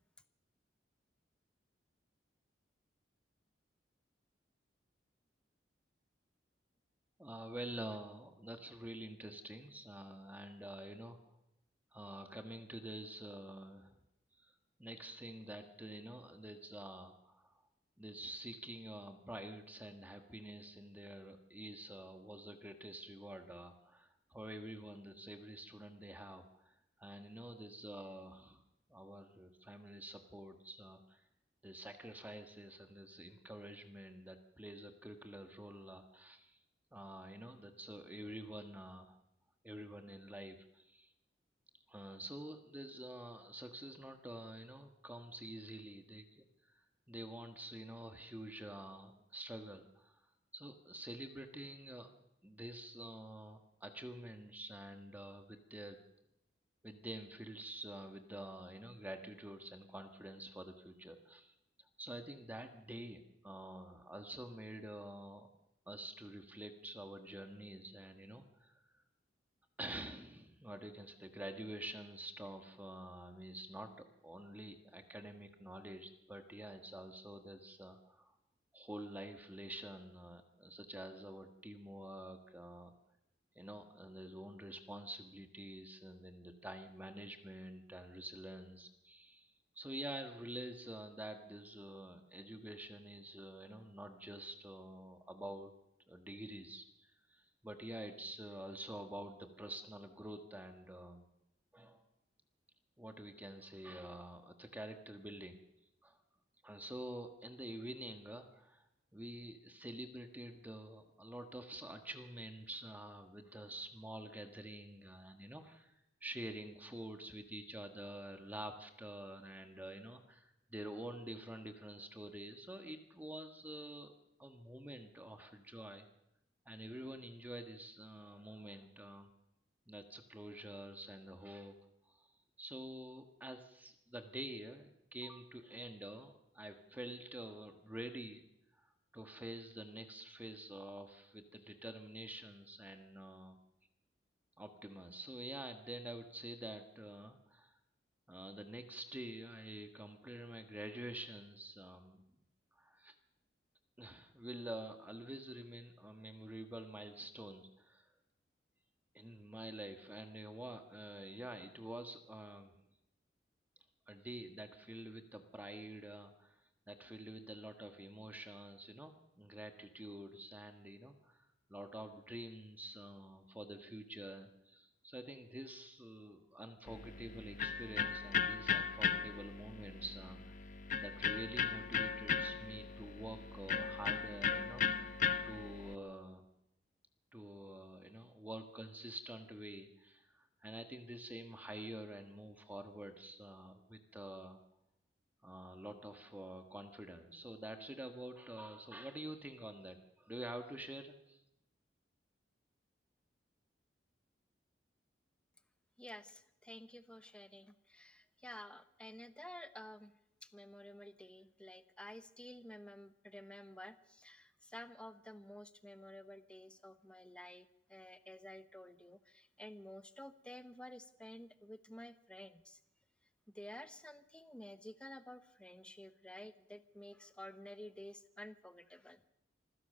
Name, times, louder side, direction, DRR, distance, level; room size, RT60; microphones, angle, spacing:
voice 1, 7.2-11.2 11.9-14.0 14.3-14.5 14.8-17.5 18.0-26.7 27.0-28.6 28.9-31.2 31.6-36.6 36.9-39.2 39.6-41.1 41.9-46.4 47.1-50.2 50.5-52.1 52.4-56.0 56.8-61.5 62.0-65.5 65.9-68.8 69.8-78.3 78.7-82.9 83.5-95.7 96.1-101.3 101.7-102.1 103.0-105.6 106.0-106.2 106.6-108.8 109.1-115.9 116.2-124.1 124.4-126.1 126.6-129.3 129.9-131.8 132.0-138.4 138.8-143.6 144.6-147.8 148.3-152.2 152.8-153.1 154.0-158.1 159.1-162.7 164.1-166.6 166.9-180.6 181.0-185.1 185.4-186.5 187.3-194.6 195.4-201.4, right 1 dB, 10° right, 6 dB, 1.5 m, -48 dB
Electric guitar, 176.9-185.9, left 7 dB, 45° left, 1.0 m, -37 dB
voice 2, 206.0-210.1 210.4-222.8 223.5-229.2, left 1 dB, 5° left, 11 dB, 0.9 m, -52 dB
25.5 x 15.5 x 6.7 m, 0.83 s
head